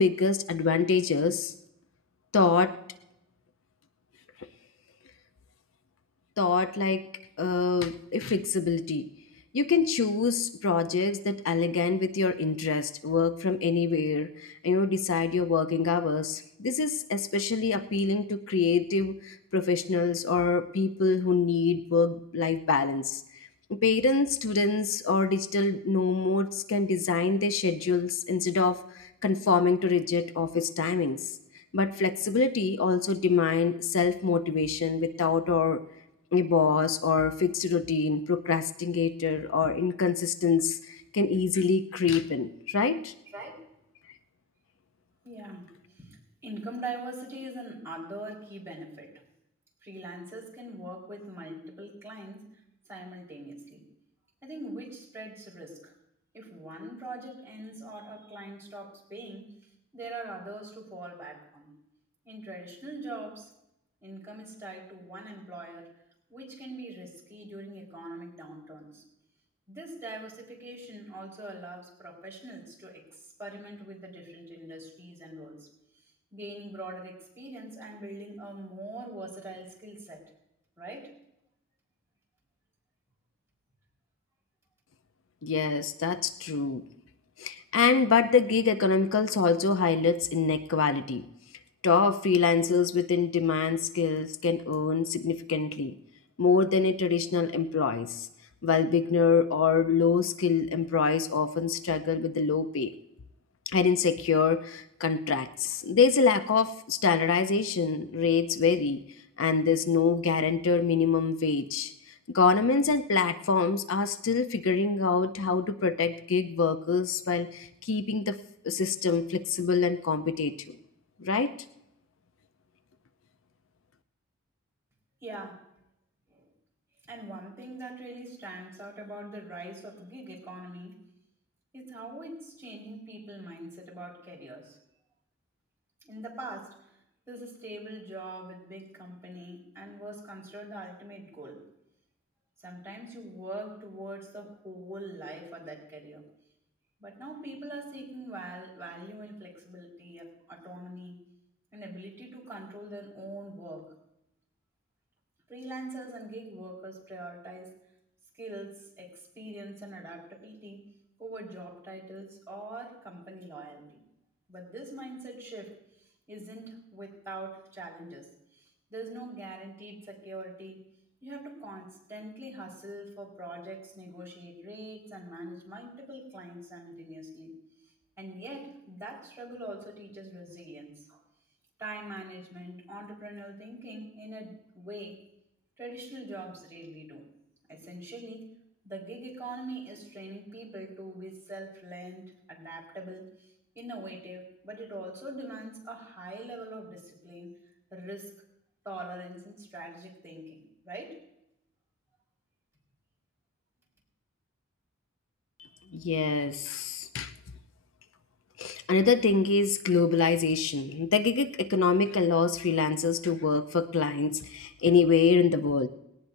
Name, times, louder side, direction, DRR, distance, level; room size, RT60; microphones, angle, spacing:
voice 1, 0.0-1.5 2.3-2.7 6.4-7.0 7.4-9.1 9.5-23.2 23.7-31.2 31.7-35.8 36.3-43.1 85.4-86.8 87.4-91.2 91.8-95.9 96.4-98.3 98.6-102.9 103.7-109.0 109.4-111.9 112.3-118.4 118.6-120.8 121.2-121.5 205.9-207.3 208.6-215.9, left 5 dB, 75° left, 11 dB, 0.6 m, -25 dB
voice 2, 43.2-43.6 45.2-49.2 49.8-52.5 52.8-53.8 54.4-55.9 56.3-59.5 59.9-61.7 62.2-63.5 64.0-65.9 66.3-69.0 69.7-73.0 73.4-75.7 76.3-80.2 80.8-81.1 125.2-125.7 126.3-126.5 127.0-131.0 131.7-134.8 136.0-136.9 137.3-141.6 142.6-146.2 147.0-151.1 151.7-153.9 155.5-157.7 158.4-160.9 161.2-164.0 164.5-165.8 166.3-168.6 168.9-170.8 171.2-177.5 178.2-181.2 181.8-185.2 185.8-187.2 187.7-188.5 188.8-197.5 197.9-198.3 198.8-201.2, right 1 dB, 15° right, -5 dB, 4.5 m, -43 dB
19.0 x 18.5 x 2.7 m, 0.82 s
head